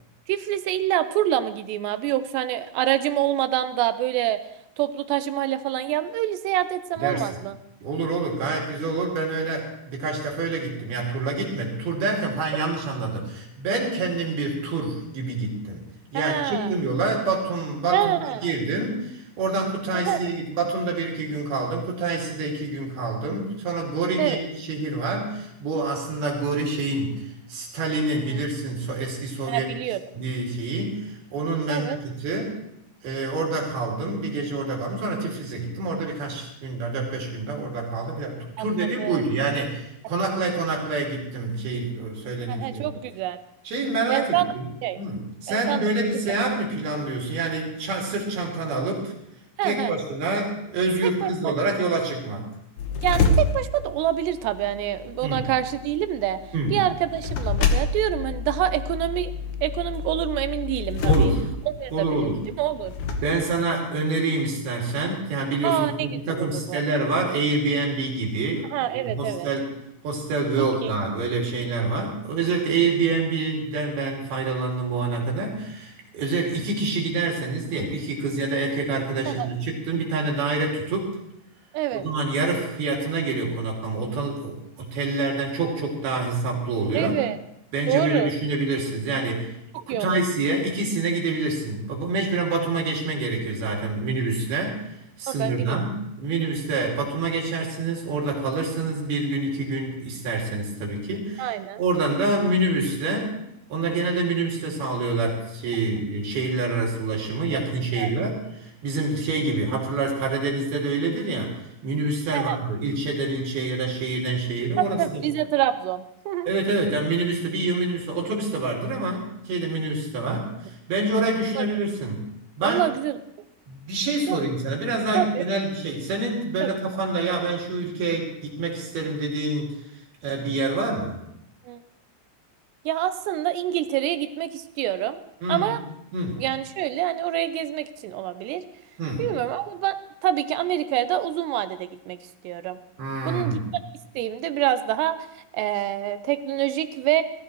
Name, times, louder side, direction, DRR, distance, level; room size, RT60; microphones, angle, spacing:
voice 1, 0.3-4.4 4.8-7.6 16.1-16.7 17.9-18.5 19.9-20.2 24.2-24.4 28.3-28.4 29.5-30.0 31.7-32.0 38.6-39.2 42.5-43.4 44.1-44.5 44.8-45.0 45.5-46.0 46.3-46.4 49.6-49.9 51.0-51.6 53.0-56.4 56.7-59.3 59.6-61.3 61.8-62.3 62.6-62.9 65.6-66.8 68.7-69.5 70.6-70.9 79.3-79.5 81.7-82.0 86.9-87.4 87.9-88.3 89.7-90.2 95.3-95.9 101.4-101.8 107.5-107.6 107.9-108.1 112.3-112.6 115.0-116.5 121.6-121.7 122.6-123.2 124.3-124.4 125.1-125.4 126.6-126.7 131.7-131.8 132.9-135.2 135.5-135.8 136.4-138.6 139.2-140.0 140.2-142.2 142.4-142.8 143.2-143.6 144.2-147.2, right 13 dB, 90° right, 11 dB, 2.9 m, -26 dB
voice 2, 7.0-7.3 7.8-15.9 16.1-29.8 30.1-32.6 33.0-42.9 43.6-44.7 45.0-49.1 49.6-52.5 55.2-55.4 56.5-56.8 61.1-61.5 61.9-62.4 63.2-69.7 70.0-81.1 81.9-87.2 87.7-89.6 89.9-103.4 103.7-115.2 116.5-122.8 123.7-129.8 130.2-131.2 135.4-135.7 136.1-136.4 139.0-139.3 143.0-143.7, right 3 dB, 65° right, -1 dB, 4.3 m, -27 dB
sound 1, 52.8-63.2, left 3 dB, 65° left, 2.0 m, -27 dB
19.5 x 13.5 x 3.2 m, 0.81 s
omnidirectional pair, 4.8 m